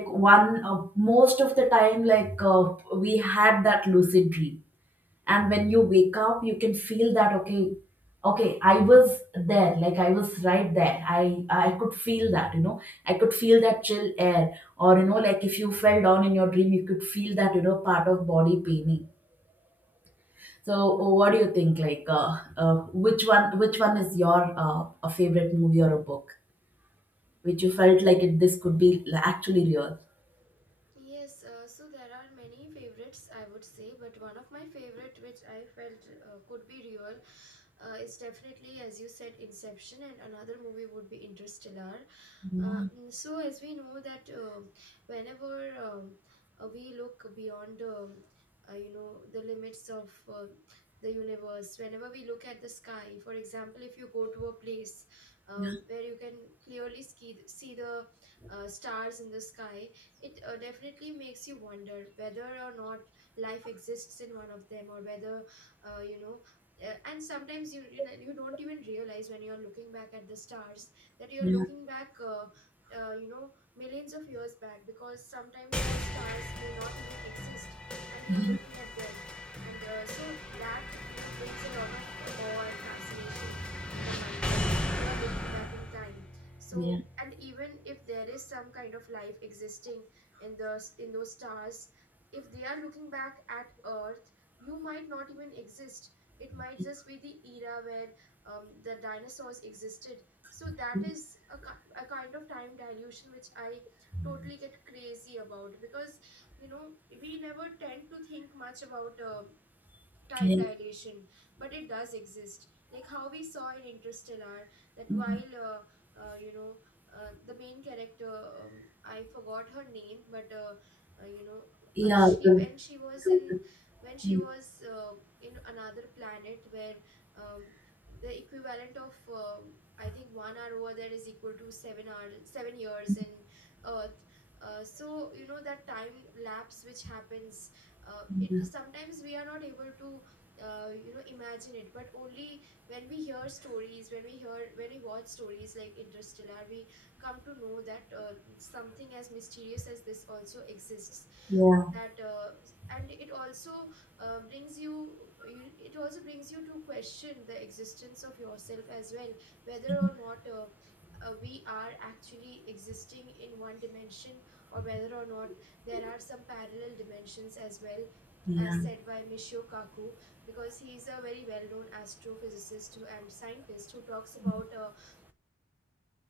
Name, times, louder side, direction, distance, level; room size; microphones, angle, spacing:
voice 1, 0.0-4.6 5.3-7.8 8.2-19.1 20.4-26.2 27.4-30.0 42.5-42.9 55.6-55.8 71.4-71.6 78.3-78.6 86.7-87.0 100.9-101.0 104.2-104.3 110.4-110.7 115.1-115.4 122.0-122.7 123.3-123.6 124.2-124.4 138.3-138.7 151.5-151.9 168.5-168.9, equal, 10° right, 1.2 m, -23 dB
voice 2, 30.9-48.3 48.7-73.5 73.7-92.0 92.3-94.2 94.6-96.0 96.4-100.2 100.5-109.5 110.3-112.6 112.9-115.8 116.1-116.8 117.1-121.6 122.0-151.6 151.9-152.5 152.9-160.9 161.2-168.1 168.5-175.3, right 2 dB, 80° right, 6.7 m, -43 dB
sound 1, 75.7-87.7, left 1 dB, 5° left, 1.6 m, -37 dB
10.0 x 7.1 x 7.4 m
head